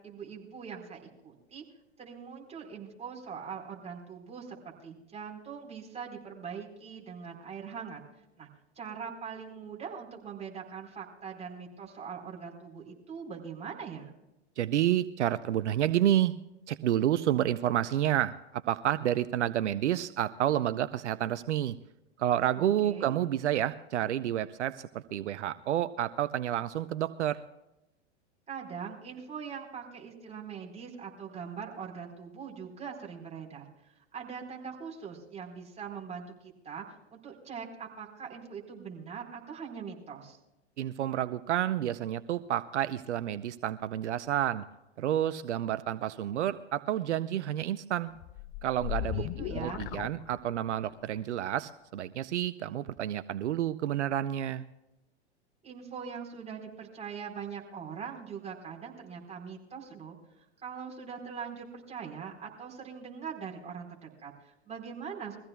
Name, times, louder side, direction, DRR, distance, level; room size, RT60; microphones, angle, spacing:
voice 1, 0.0-1.6 2.0-8.0 8.4-8.5 8.8-14.1 22.5-23.1 28.5-33.7 34.1-40.4 49.0-49.9 55.6-60.2 60.6-65.4, right 6 dB, 20° right, -1 dB, 4.3 m, -42 dB
voice 2, 14.6-16.3 16.7-21.8 22.2-27.4 40.8-44.6 45.0-48.1 48.6-49.2 49.5-54.6, right 11 dB, 75° right, 13 dB, 0.7 m, -29 dB
sound 1, 48.1-50.9, left 15 dB, 40° left, 0.5 m, -37 dB
23.0 x 15.5 x 2.3 m, 0.92 s
hypercardioid pair, 105°, 35 cm